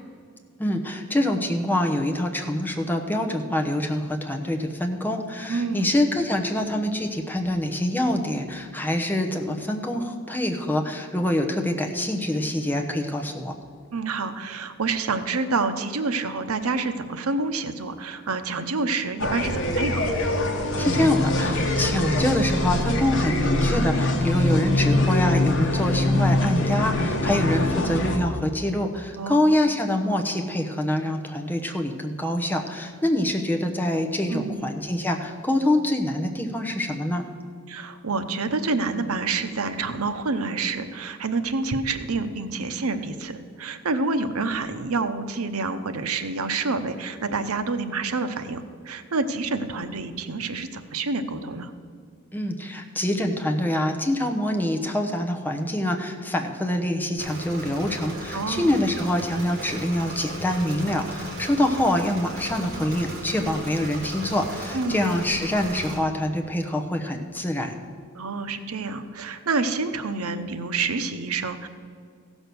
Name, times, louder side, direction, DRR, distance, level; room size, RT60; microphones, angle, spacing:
voice 1, 0.6-13.5 20.8-37.3 52.3-67.7, left 1 dB, 10° left, 3 dB, 0.8 m, -25 dB
voice 2, 5.5-6.0 13.9-20.1 29.2-29.3 34.3-34.7 37.7-51.7 58.3-58.7 64.7-65.1 68.1-71.7, right 3 dB, 90° right, 10 dB, 0.8 m, -28 dB
sound 1, 19.2-28.2, left 1 dB, 60° left, 1.3 m, -23 dB
Engine / Mechanisms, 57.2-66.0, right 1 dB, 45° right, 3.8 m, -36 dB
15.5 x 6.2 x 6.8 m, 2.1 s
head